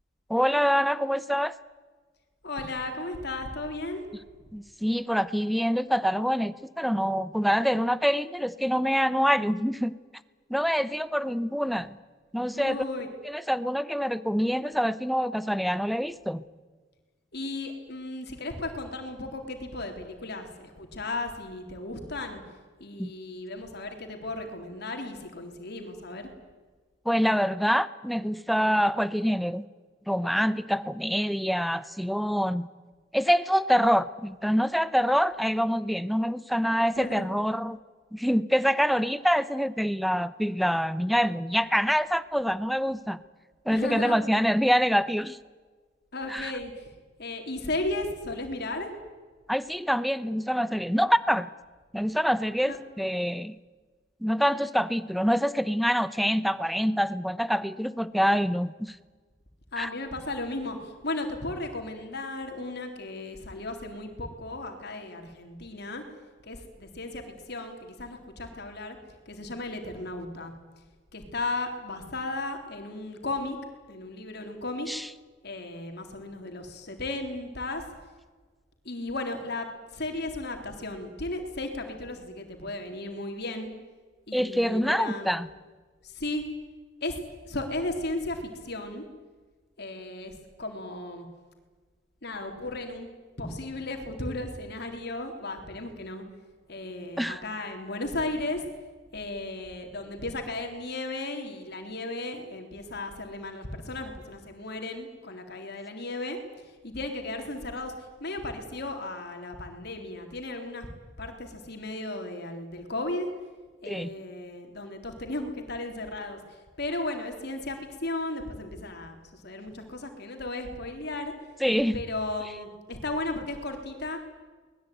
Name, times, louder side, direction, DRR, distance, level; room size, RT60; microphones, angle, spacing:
voice 1, 0.3-1.5 4.5-9.9 10.5-12.0 12.3-12.8 13.2-16.4 23.0-23.1 27.0-29.6 30.1-32.7 33.1-37.8 38.1-43.2 43.7-45.4 46.3-46.5 49.5-51.5 51.9-53.6 54.2-59.0 59.8-59.9 74.9-75.1 84.3-85.5 97.2-97.4 113.9-114.1 121.6-122.0, equal, ahead, 14 dB, 0.8 m, -25 dB
voice 2, 2.4-4.0 12.5-13.1 17.3-22.4 22.8-26.3 37.0-37.3 43.7-44.4 46.1-46.9 47.2-48.9 52.6-52.8 59.7-66.0 66.4-69.0 69.3-70.5 71.1-73.6 73.9-74.9 75.4-77.9 78.9-83.7 84.3-85.4 86.0-86.5 87.0-87.2 87.5-89.0 89.8-91.3 92.2-93.1 93.4-96.3 96.7-98.6 99.1-106.4 106.8-110.9 111.2-113.3 113.8-121.3 121.9-124.2, left 2 dB, 60° left, 4 dB, 3.6 m, -35 dB
23.5 x 20.5 x 9.3 m, 1.4 s
head